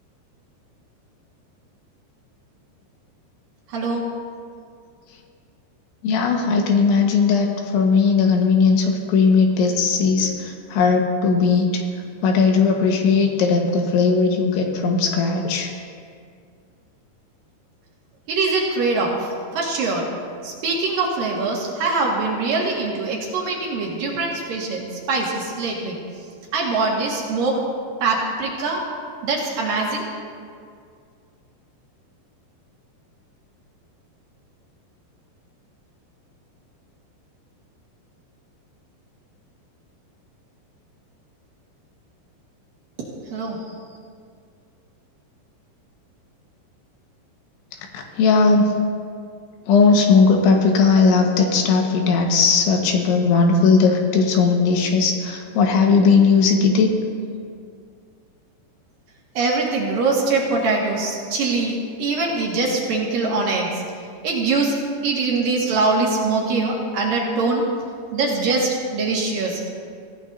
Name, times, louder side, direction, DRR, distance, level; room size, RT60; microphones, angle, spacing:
voice 1, 3.7-4.0 18.3-20.1 20.4-26.0 26.5-27.5 28.0-28.8 29.2-30.1 43.0-43.6 59.3-63.8 64.2-64.7 65.0-67.6 68.1-69.7, right 3 dB, 60° right, -3 dB, 3.1 m, -23 dB
voice 2, 6.0-11.8 12.2-15.7 47.9-48.6 49.7-56.9, left 4 dB, 90° left, 2 dB, 3.8 m, -17 dB
23.5 x 15.5 x 2.7 m, 2.2 s
omnidirectional pair, 5.2 m